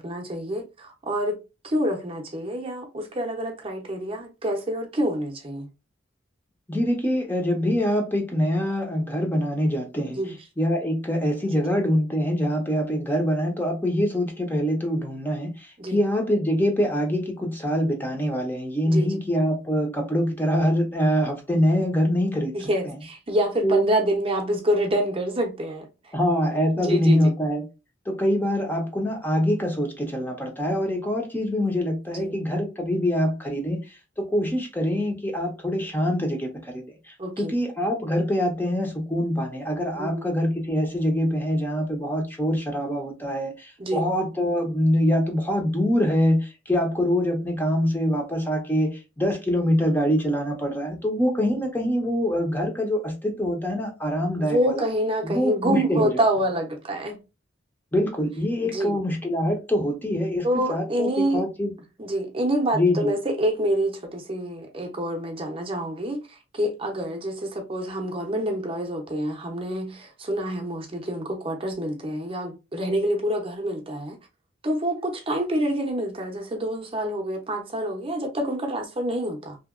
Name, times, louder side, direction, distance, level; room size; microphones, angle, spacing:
voice 1, 0.0-1.4 1.6-5.7 10.1-10.4 15.8-16.0 18.9-19.2 22.5-26.1 26.8-27.2 32.1-32.4 37.2-37.5 39.9-40.3 43.8-44.0 54.4-57.2 58.6-59.0 60.4-61.4 62.0-74.2 74.6-79.6, right 1 dB, 30° right, 0.6 m, -27 dB
voice 2, 6.7-10.2 10.6-22.5 22.8-23.0 23.6-23.8 26.1-27.6 28.1-54.8 55.2-56.2 57.9-61.7 62.7-63.1, equal, 10° left, 0.5 m, -24 dB
2.8 x 2.7 x 2.4 m
head